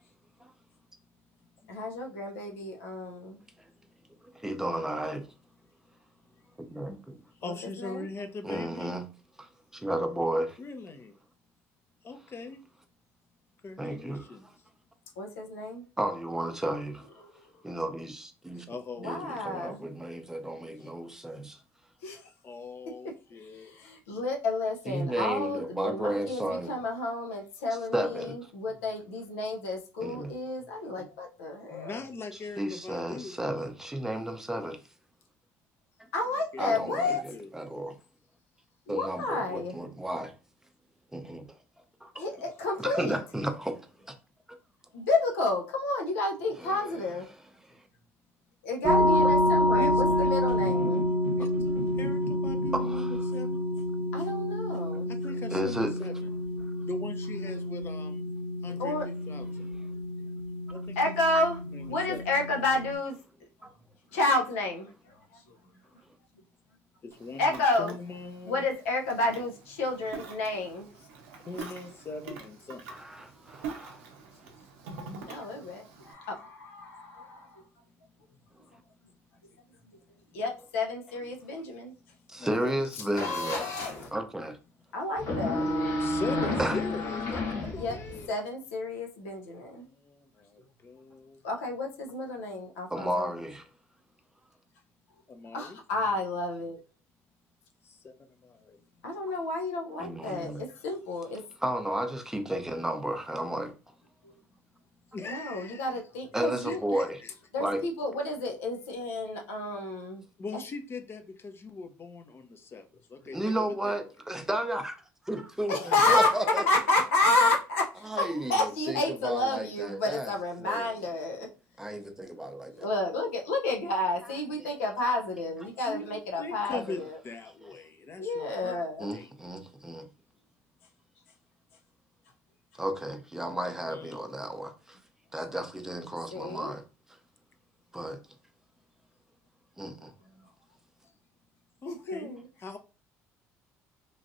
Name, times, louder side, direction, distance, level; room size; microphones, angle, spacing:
voice 1, 1.7-3.4 7.4-8.1 15.2-15.8 17.2-17.4 19.0-19.8 22.0-22.3 23.4-32.0 36.1-37.3 38.9-39.8 42.1-43.1 44.9-47.3 48.6-51.0 54.1-55.1 57.5-57.6 58.8-59.1 61.0-61.6 61.9-63.2 64.1-65.5 67.4-67.9 68.5-70.9 75.3-77.6 79.8-80.0 80.3-81.9 84.9-85.7 87.8-88.0 88.3-89.8 91.4-93.3 95.5-96.8 99.0-101.4 104.2-104.3 105.2-106.8 107.5-110.2 115.7-121.5 122.7-127.2 128.2-129.1 136.1-136.7 140.3-140.5 141.8-142.5, left 2 dB, 90° left, 0.7 m, -30 dB
voice 2, 4.3-5.3 6.6-7.2 8.4-9.1 9.4-9.5 9.7-10.6 13.8-14.3 16.0-17.1 17.6-18.7 19.0-21.6 24.9-26.7 27.9-28.5 30.0-30.3 32.6-34.8 36.6-37.1 37.5-38.0 38.9-40.3 41.1-41.6 42.0-42.1 42.8-44.1 44.5-44.6 46.6-46.7 47.8-47.9 49.7-49.8 51.4-51.5 52.7-53.1 55.5-55.9 63.6-63.7 72.9-74.0 82.3-83.8 84.1-84.6 86.6-86.8 92.9-93.6 100.0-100.7 101.6-103.7 106.3-107.2 107.6-107.8 113.3-115.8 116.1-116.6 118.0-120.3 120.6-120.9 121.8-122.9 124.6-124.7 125.1-125.2 129.0-130.1 132.8-135.0 135.3-136.8 137.9-138.2 139.8-140.1, right 1 dB, 5° right, 0.6 m, -33 dB
voice 3, 7.4-8.9 10.6-11.1 12.0-12.6 13.6-14.4 18.7-19.1 22.4-23.7 31.0-31.1 31.7-33.4 36.3-36.8 37.0-37.5 49.8-50.3 51.4-53.7 55.2-56.3 56.8-58.3 58.6-59.7 60.7-61.1 61.7-62.2 67.0-68.6 71.5-72.8 82.4-82.7 86.0-88.3 90.0-90.2 90.5-91.4 95.3-95.8 98.0-98.1 98.4-98.8 105.1-105.8 106.7-107.3 110.4-112.8 113.1-113.5 113.8-114.0 125.8-128.8 129.1-129.3 133.9-134.3 141.8-142.4 142.6-142.8, left 3 dB, 35° left, 0.6 m, -41 dB
bec low bell solo, 48.8-62.9, left 1 dB, 40° right, 0.8 m, -28 dB
Ocean, 67.1-76.1, right 4 dB, 85° right, 0.5 m, -45 dB
sound 1, 83.1-84.1 85.2-88.3, left 2 dB, 75° left, 1.4 m, -31 dB
3.1 x 2.5 x 2.6 m
hypercardioid pair, 65°, 7 cm